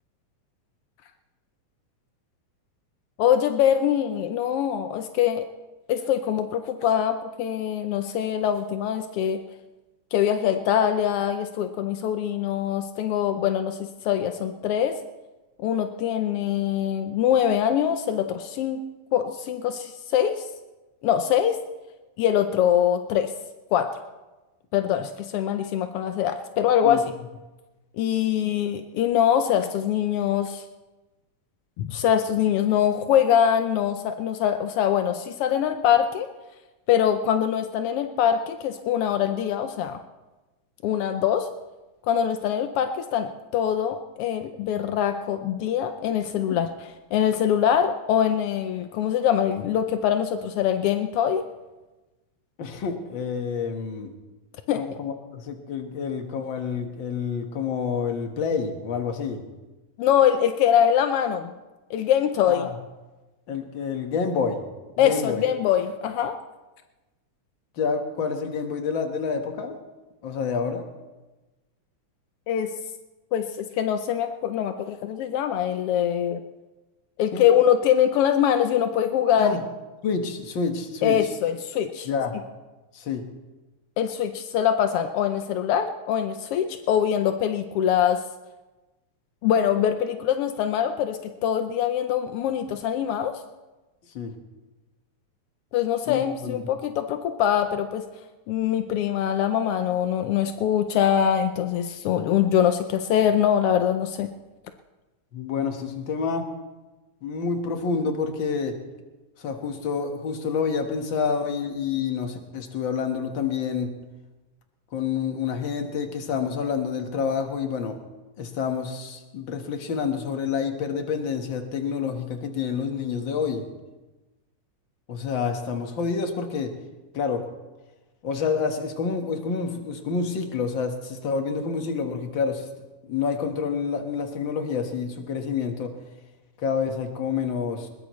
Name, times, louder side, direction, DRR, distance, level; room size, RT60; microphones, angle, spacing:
voice 1, 3.2-5.5 5.9-9.4 10.1-15.0 15.6-18.8 19.1-20.5 21.0-21.6 22.2-23.3 23.7-23.9 24.7-27.0 28.0-30.6 31.8-36.3 36.9-40.0 40.8-41.5 42.1-51.4 54.7-54.8 60.0-61.5 61.9-62.7 65.0-66.4 72.5-72.7 73.3-76.4 77.2-79.6 81.0-82.1 84.0-88.2 89.4-93.4 95.7-98.0 98.5-104.3, left 9 dB, 80° left, 8 dB, 1.3 m, -23 dB
voice 2, 52.6-54.1 54.7-59.4 62.5-62.8 63.5-64.6 65.0-65.4 67.8-69.8 70.2-70.9 77.3-77.5 79.4-79.6 80.0-81.2 82.1-82.4 82.9-83.3 94.1-94.3 96.1-96.6 105.3-106.5 107.2-108.8 109.4-113.9 114.9-118.0 118.4-123.7 125.1-126.8 127.1-127.5 128.2-132.7 133.0-135.9 136.6-137.9, left 6 dB, 50° left, 5 dB, 1.7 m, -28 dB
21.0 x 20.0 x 3.1 m, 1.1 s
omnidirectional pair, 3.4 m